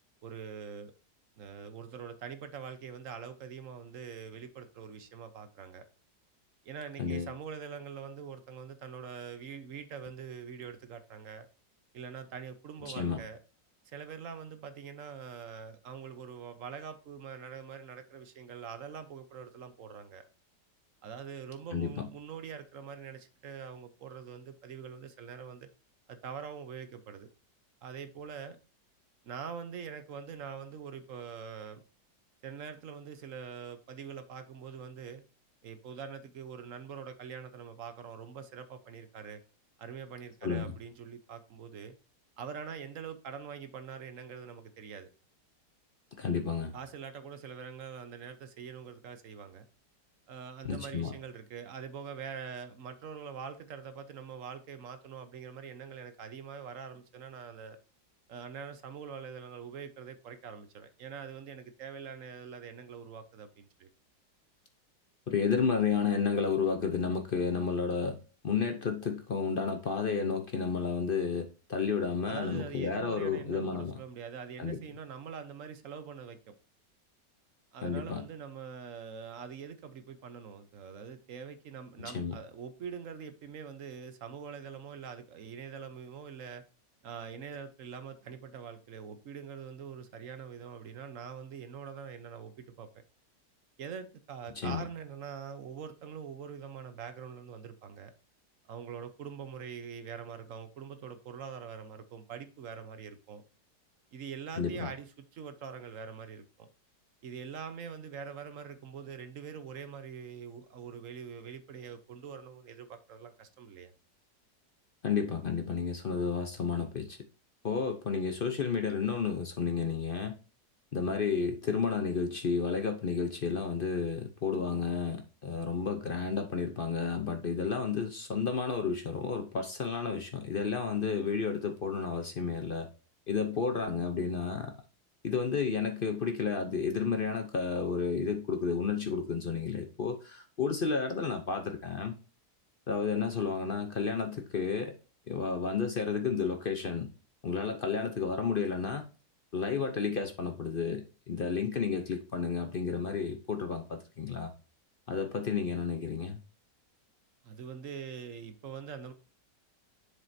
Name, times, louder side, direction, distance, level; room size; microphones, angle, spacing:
voice 1, 0.2-0.9 1.4-5.8 6.6-11.5 11.9-13.4 13.8-20.2 21.0-25.7 26.1-27.3 27.8-28.6 29.2-31.8 32.4-35.2 35.6-39.4 39.8-41.9 42.4-45.1 46.7-49.7 50.3-57.8 58.3-63.9 72.3-76.5 77.7-86.6 87.0-92.9 93.8-98.1 98.7-103.4 104.1-106.7 107.2-113.9 157.4-159.1, right 7 dB, 55° right, 1.0 m, -44 dB
voice 2, 7.0-7.3 12.8-13.2 21.7-22.1 40.4-40.7 46.2-46.7 50.6-51.1 65.3-68.2 68.4-74.0 74.6-74.8 77.8-78.2 82.0-82.4 94.5-94.8 104.6-104.9 115.0-117.2 117.6-120.3 120.9-132.9 133.3-134.7 135.2-142.1 142.9-145.0 145.3-147.1 147.4-149.0 149.5-154.5 155.1-156.4, left 5 dB, 60° left, 0.5 m, -31 dB
7.5 x 6.7 x 2.7 m
omnidirectional pair, 1.9 m